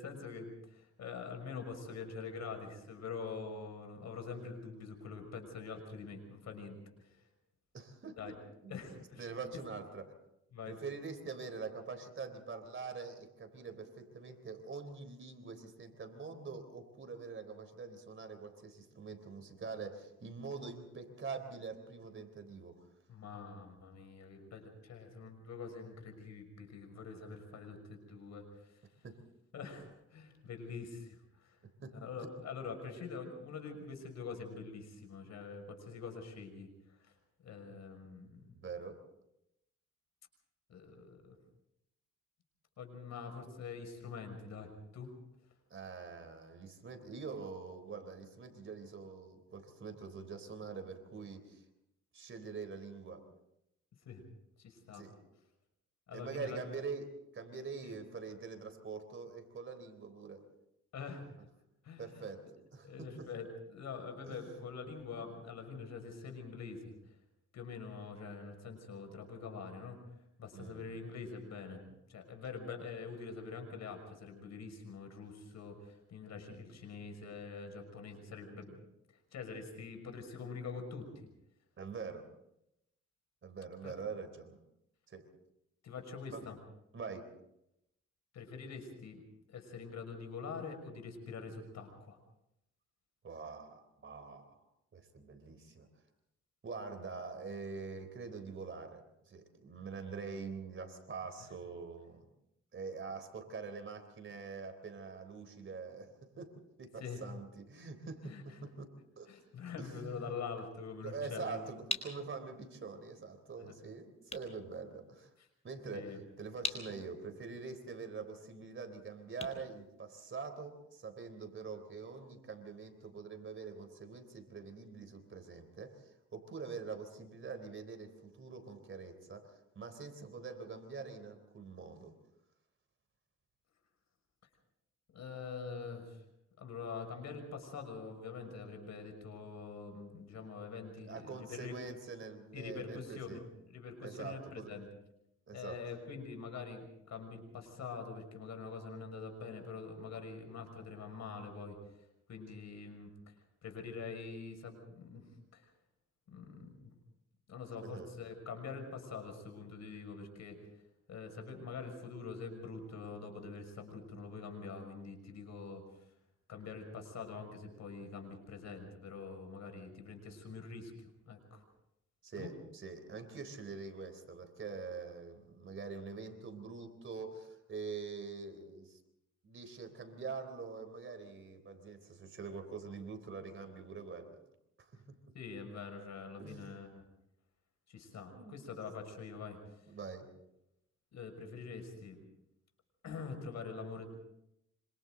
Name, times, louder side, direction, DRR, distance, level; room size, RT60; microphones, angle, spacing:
voice 1, 0.0-6.8 7.1-7.2 8.2-8.3 8.7-9.6 10.5-10.8 23.1-28.8 29.5-31.6 32.0-37.0 37.4-38.6 40.7-41.4 42.8-45.1 54.1-54.2 54.6-55.1 56.1-56.6 57.8-58.0 60.9-61.5 61.8-62.2 62.8-67.0 67.5-70.0 70.4-71.8 72.1-78.8 79.3-81.3 83.8-83.9 85.8-86.6 88.3-89.2 89.5-92.2 101.4-101.5 107.0-107.2 108.2-108.4 109.3-111.6 113.6-113.7 115.9-116.2 135.1-136.2 136.6-141.7 142.5-144.9 145.5-151.8 152.3-153.1 153.6-155.2 155.5-155.7 156.3-157.0 157.5-160.6 161.1-165.8 166.5-171.6 172.4-172.5 185.3-187.0 187.9-189.6 191.1-192.2 193.0-194.1, left 5 dB, 65° left, 5 dB, 6.0 m, -45 dB
voice 2, 7.7-8.3 8.6-8.9 9.2-10.1 10.7-22.8 29.0-29.2 31.8-32.3 38.6-39.0 45.7-51.6 52.1-53.2 54.9-55.2 56.1-60.4 62.0-62.4 62.7-63.3 64.3-64.5 70.5-70.9 81.8-82.2 83.4-84.6 85.1-85.3 86.3-86.4 86.9-87.3 93.2-94.6 94.9-95.9 96.6-102.3 102.7-106.1 106.4-106.5 106.8-108.9 109.2-109.3 109.8-110.4 111.0-115.3 115.6-129.5 129.8-132.1 141.1-143.4 144.0-144.7 145.5-145.8 157.8-158.1 172.2-179.0 179.4-184.4 184.8-184.9 186.4-186.7 188.3-188.5 189.9-190.3, right 4 dB, 40° right, 8 dB, 3.7 m, -45 dB
sound 1, 111.9-120.7, left 2 dB, 20° left, 3.9 m, -46 dB
26.0 x 26.0 x 3.9 m, 0.82 s
cardioid pair, 90°, 30 cm